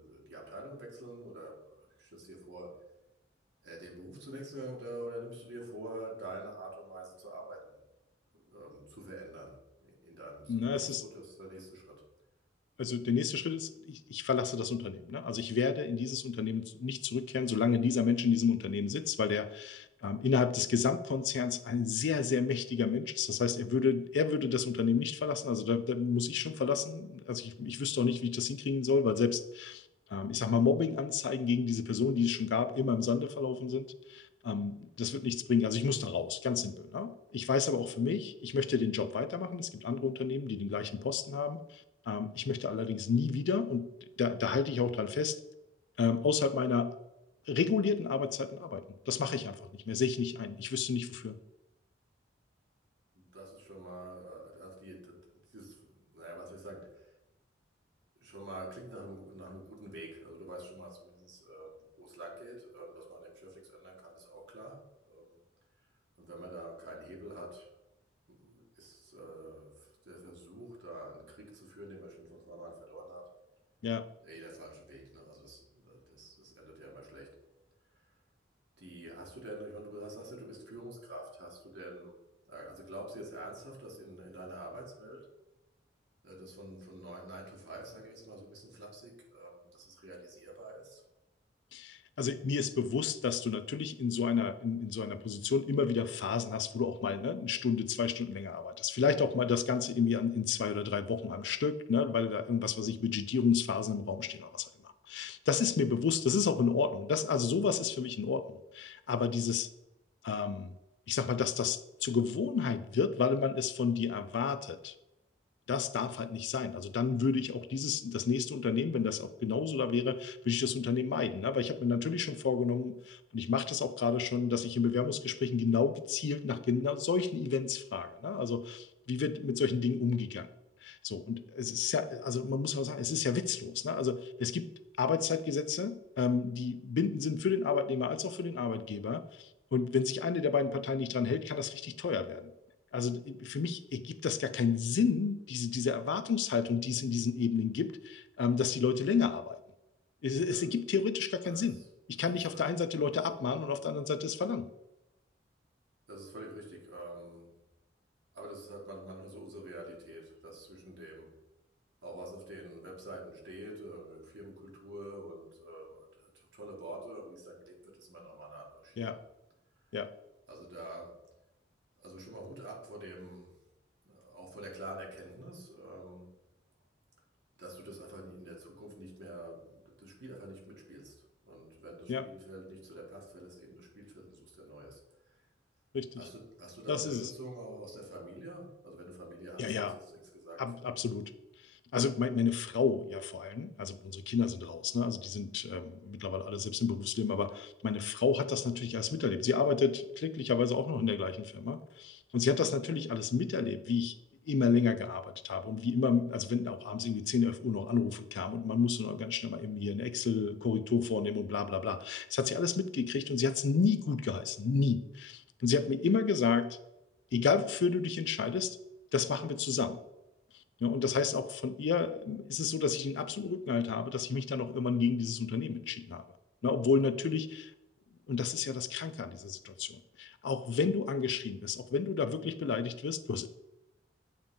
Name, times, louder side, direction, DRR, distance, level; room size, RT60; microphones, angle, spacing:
voice 1, 0.0-2.8 3.6-7.8 8.5-12.0 53.1-57.1 58.2-65.4 66.2-67.7 68.3-73.3 74.2-77.3 78.8-82.2 82.5-85.3 86.2-91.0 150.5-150.7 151.4-151.9 152.2-152.6 153.3-153.4 156.1-157.5 158.3-161.3 162.0-169.2 170.5-171.1 172.0-173.5 174.0-176.3 177.6-181.1 181.4-185.0 185.3-185.4 186.2-190.9, right 1 dB, 90° right, -2 dB, 1.7 m, -47 dB
voice 2, 10.5-11.0 12.8-29.8 30.1-43.9 44.2-45.4 46.0-46.9 47.5-51.4 73.8-74.1 91.7-109.7 110.2-110.7 111.1-114.9 115.7-130.5 130.8-134.7 135.0-139.2 139.7-142.5 142.9-149.6 150.2-151.8 152.1-154.7 169.0-169.2 169.9-170.1 182.1-182.3 185.9-186.1 186.9-187.3 189.6-189.9 190.6-191.3 191.9-204.1 204.5-216.7 217.3-218.8 219.1-220.0 220.8-226.2 226.6-227.7 228.3-233.5, left 6 dB, 80° left, 12 dB, 0.4 m, -31 dB
8.7 x 3.7 x 3.7 m, 0.92 s
head